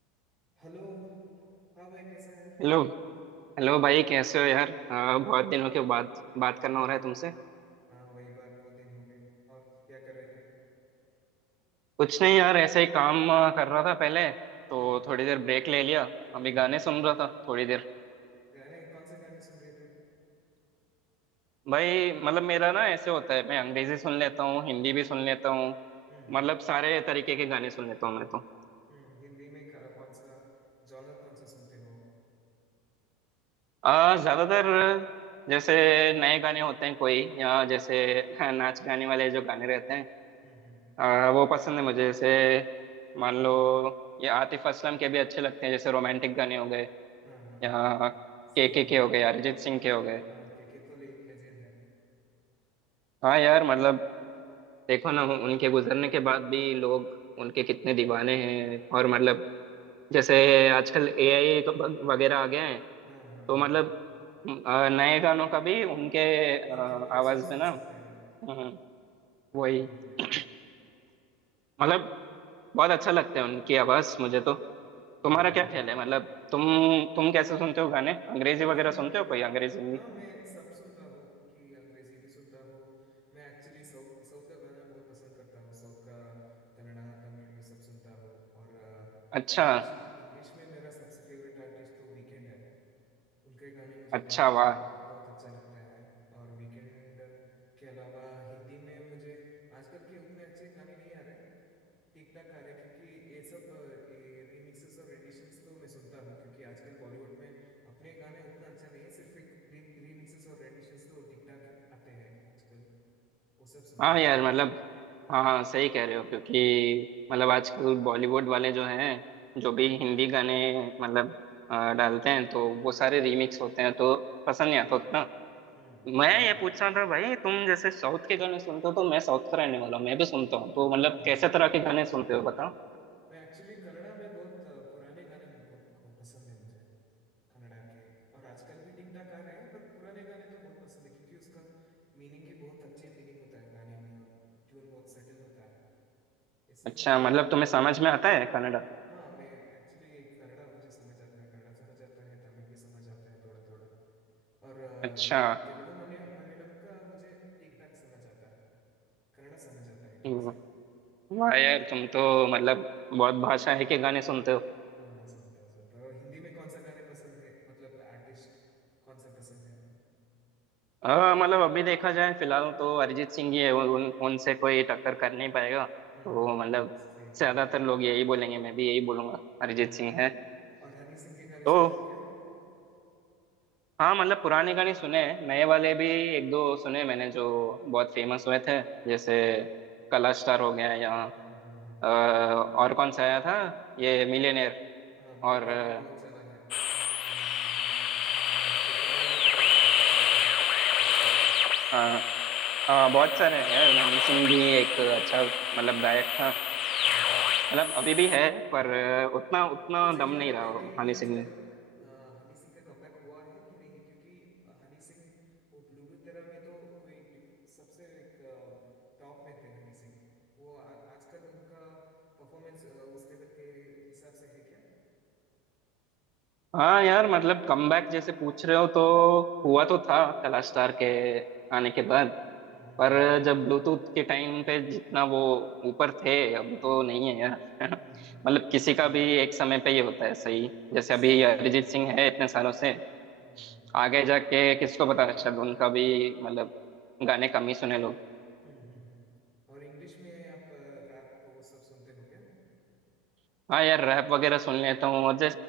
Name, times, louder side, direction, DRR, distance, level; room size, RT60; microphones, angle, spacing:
voice 1, 0.5-1.5 1.7-2.6 5.2-6.0 6.6-7.1 7.9-10.5 14.7-15.0 16.4-16.7 18.5-19.9 26.1-26.4 28.9-30.4 30.8-32.0 40.4-40.8 47.2-47.8 48.6-49.0 50.3-51.7 63.1-63.8 66.7-68.2 69.5-70.2 75.2-75.9 78.5-79.0 79.9-89.1 89.5-92.6 93.4-97.4 97.8-101.4 102.1-112.9 113.6-114.4 124.7-124.9 125.7-126.6 131.0-131.4 133.3-136.9 137.5-144.4 144.7-145.8 146.7-147.4 149.1-153.9 154.6-158.6 159.3-160.6 161.4-161.7 165.0-168.5 169.0-170.0 176.1-176.6 177.2-177.5 179.7-180.1 180.8-182.3 189.3-189.6 191.3-192.2 195.2-200.5 201.0-201.4 207.0-207.4 210.0-211.6 212.0-215.3 215.7-218.8 219.2-220.2 220.6-222.0 222.4-224.9 232.7-233.2 238.0-239.3 241.1-241.7 243.4-244.0 248.6-249.3 249.7-252.5, right 1 dB, 5° left, -7 dB, 6.3 m, -51 dB
voice 2, 2.6-2.9 3.6-6.1 6.3-7.3 12.0-14.3 14.7-17.8 21.7-25.8 26.3-28.4 33.8-35.1 35.5-40.0 41.0-42.7 43.1-46.9 47.6-48.1 48.6-50.2 53.2-54.0 54.9-57.1 57.4-59.4 60.1-62.8 63.5-63.9 64.4-67.8 68.4-68.8 69.5-69.9 70.2-70.4 71.8-72.1 72.7-74.6 75.2-76.3 76.5-80.0 89.3-89.8 94.3-94.8 114.0-114.8 115.3-119.2 119.6-121.4 121.7-125.3 126.1-132.7 147.0-148.8 155.2-155.6 160.2-160.5 161.3-162.9 163.1-164.6 171.0-175.9 176.3-176.9 177.4-180.4 181.7-181.9 184.0-189.7 190.1-191.3 192.0-194.8 195.4-196.0 201.9-202.2 202.9-206.6 207.7-211.4 226.7-231.4 231.7-232.3 233.0-238.0 238.4-243.0 243.6-246.7 247.2-248.2 253.7-255.6, right 14 dB, 50° right, 15 dB, 0.7 m, -26 dB
sound 1, 196.7-208.4, left 11 dB, 40° left, 0.6 m, -27 dB
28.0 x 24.5 x 5.7 m, 2.7 s
supercardioid pair, 130°, 0 cm